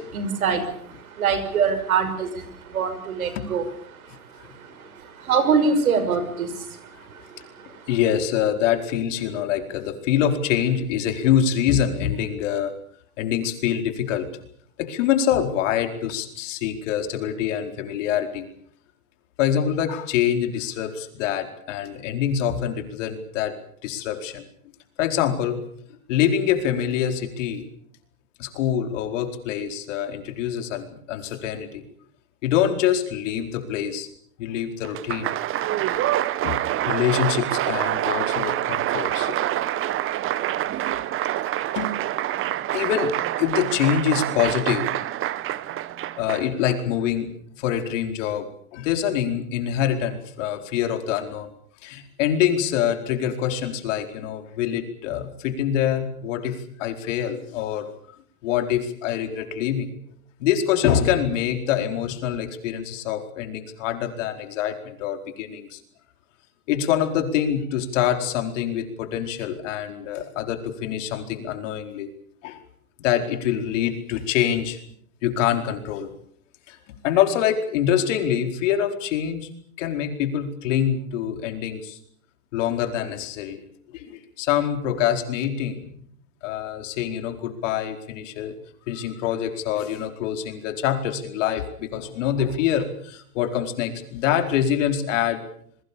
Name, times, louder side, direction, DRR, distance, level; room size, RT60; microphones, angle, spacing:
voice 1, 0.0-7.9, right 5 dB, 75° right, 10 dB, 5.8 m, -25 dB
voice 2, 7.9-12.7 13.2-14.3 14.8-18.4 19.4-23.5 23.8-24.4 25.0-25.6 26.1-27.7 28.4-31.9 32.4-34.1 34.4-35.3 36.4-36.5 36.8-39.4 41.7-41.9 42.7-43.1 43.4-44.9 46.2-47.3 47.5-48.5 48.7-51.5 51.8-57.9 58.4-59.9 60.4-65.8 66.7-72.1 72.4-72.6 73.0-74.8 75.2-76.1 76.7-76.8 77.0-79.5 79.8-82.0 82.5-83.6 83.9-85.9 86.4-88.5 88.9-95.4, left 9 dB, 55° left, 7 dB, 4.6 m, -25 dB
Applause, 34.8-46.7, right 13 dB, 30° right, 1.3 m, -26 dB
27.0 x 22.5 x 7.1 m, 0.63 s
hypercardioid pair, 110°, 43 cm